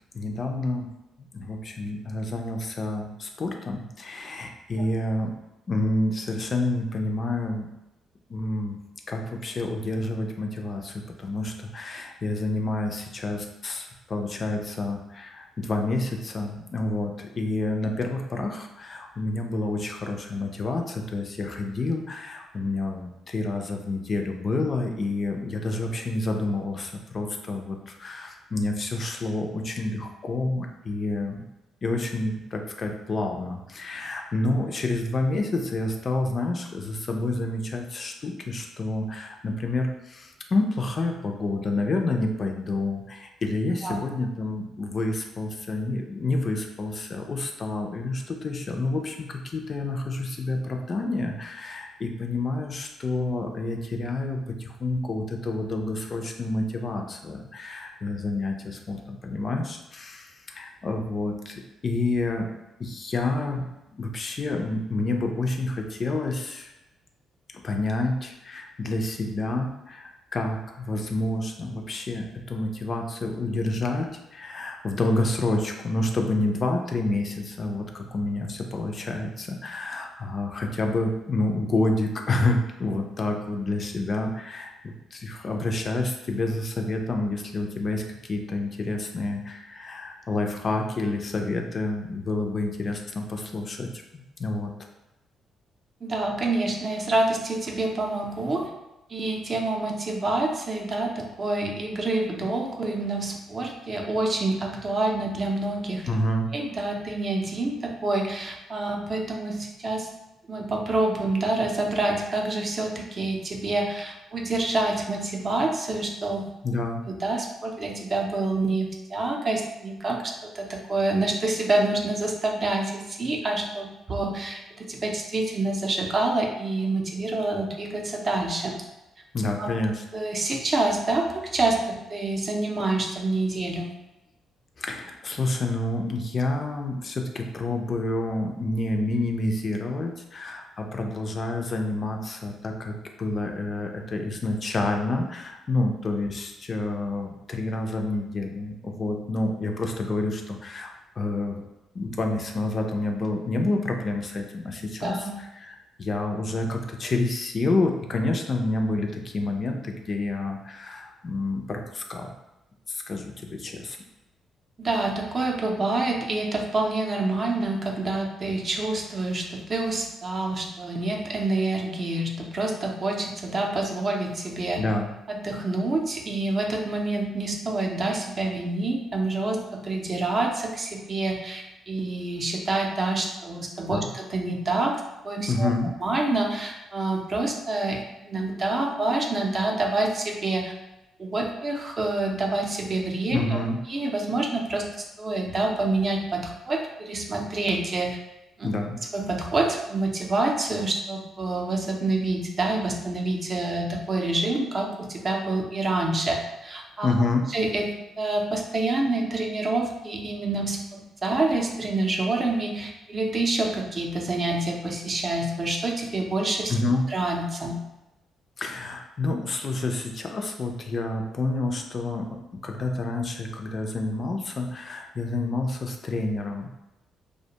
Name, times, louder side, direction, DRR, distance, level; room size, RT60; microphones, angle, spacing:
voice 1, 0.1-0.9 1.2-5.3 5.7-7.7 8.3-8.8 9.1-31.4 31.8-62.5 62.8-66.7 67.5-94.7 106.1-106.5 116.6-117.0 129.3-130.0 134.8-151.7 151.9-162.3 162.9-164.0 174.8-175.1 183.9-184.1 185.5-185.9 193.3-193.8 198.6-199.0 207.0-207.5 216.7-217.1 218.6-226.7, left 2 dB, 40° left, 3 dB, 0.3 m, -28 dB
voice 2, 96.0-98.7 99.1-106.1 106.5-110.1 110.5-116.5 117.1-128.8 129.6-129.7 130.1-133.9 155.0-155.4 164.8-174.8 175.3-185.7 186.0-190.7 191.2-193.6 193.9-198.2 198.6-198.7 199.1-207.1 207.5-216.7 217.1-217.8, right 2 dB, 40° right, 1 dB, 0.4 m, -27 dB
2.4 x 2.1 x 2.8 m, 0.96 s
cardioid pair, 90°, 0 cm